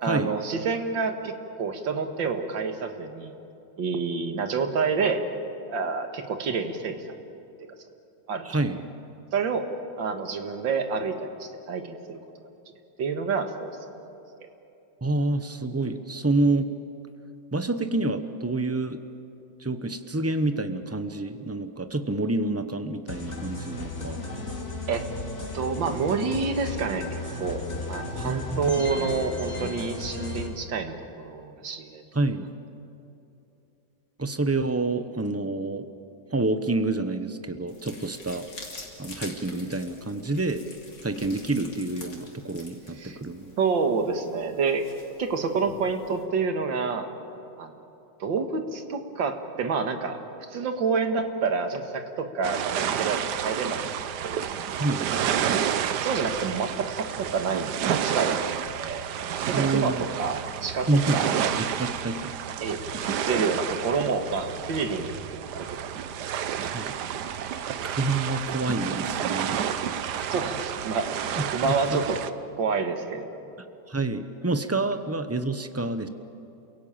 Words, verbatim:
はい。あの、自然が結構人の手を介さずに、いいな状態で、あー結構綺麗に整備されてるっていうか、その、あるはい。状態。それを、あの、自分で歩いたりして体験することができるっていうのがすごいおすすめなんですけれども。ああ、すごい。その、場所的にはどういう状況、湿原みたいな感じなのか、ちょっと森の中みたいな感じなのか。えっと、まあ、森ですかね、結構。あの、半島の本当に森林地帯のところが自然はい。それを、あの、まあ、ウォーキングじゃないですけど、ちょっとしたあのハイキングみたいな感じで体験できるっていうようなところになってくる。そうですね。で、結構そこのポイントっていうのが、あの、動物とかって、まあなんか、普通の公園だったら、ちゃんと柵とかが設けられて入れますけど、はい。あの、そうじゃなくても全く柵とかない地帯だったので、全然熊とおか鹿とか、はい。ええ、出るようなところも、まあ、スリリングに見ることができたりとか、熊は怖いですね。そうなんです。まあ、熊はちょっと怖いですけれども、はい。もう鹿はエゾシカです。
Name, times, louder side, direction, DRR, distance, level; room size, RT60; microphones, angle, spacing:
voice 1, 0.0-3.3 3.8-5.2 5.7-6.9 8.3-8.5 9.3-9.7 10.0-12.2 13.0-14.0 14.4-14.5 24.9-25.0 25.5-27.6 27.9-32.0 43.0-43.2 43.6-44.9 45.2-47.1 47.6-47.7 48.2-50.2 50.5-53.9 54.2-54.3 55.1-55.2 56.0-57.7 58.0-59.0 59.4-61.3 62.6-62.8 63.3-65.2 65.5-65.8 70.3-71.1 71.5-72.2 72.6-73.3, right 5 dB, 85° right, 6 dB, 2.3 m, -28 dB
voice 2, 8.4-8.8 15.0-16.7 17.5-19.0 19.6-24.2 28.2-28.8 32.1-32.5 34.2-35.8 36.3-38.5 39.0-40.6 41.0-43.5 54.8-55.1 59.5-60.0 60.9-61.2 61.5-62.3 66.6-66.9 67.8-69.6 70.1-70.3 71.4-72.0 73.9-76.1, right 2 dB, 15° right, 9 dB, 0.4 m, -28 dB
sound 1, 23.1-30.5, left 2 dB, 35° left, 3.0 m, -35 dB
sound 2, 37.7-46.2, left 3 dB, 70° left, 3.7 m, -46 dB
sound 3, 52.4-72.3, right 9 dB, 65° right, 1.4 m, -30 dB
28.5 x 17.5 x 8.9 m, 2.9 s
omnidirectional pair, 2.0 m